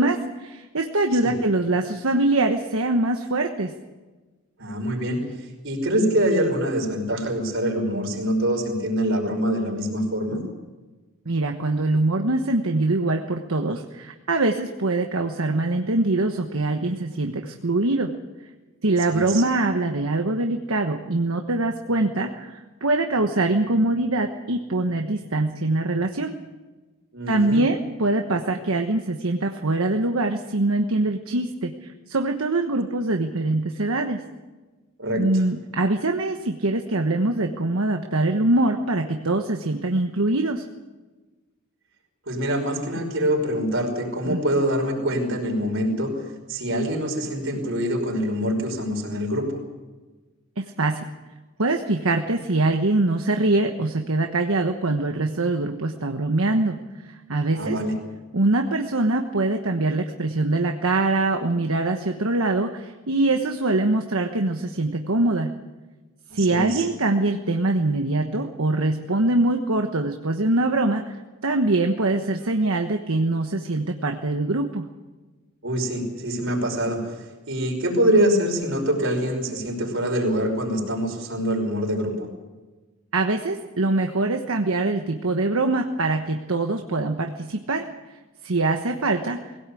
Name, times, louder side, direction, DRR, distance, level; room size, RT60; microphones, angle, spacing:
voice 1, 0.0-3.7 11.2-18.1 18.8-26.4 27.3-34.2 35.2-40.6 44.3-44.4 50.6-51.1 51.6-56.8 57.3-57.8 58.3-65.5 66.3-71.2 71.4-74.9 83.1-87.9 88.4-89.5, right 2 dB, 80° right, 4 dB, 1.3 m, -23 dB
voice 2, 4.6-5.2 5.6-10.4 19.1-19.4 27.1-27.6 35.0-35.4 42.3-46.2 46.5-49.6 57.5-57.9 66.3-66.9 75.6-82.3, equal, 60° right, 2 dB, 5.4 m, -24 dB
21.0 x 17.5 x 8.5 m, 1.2 s
head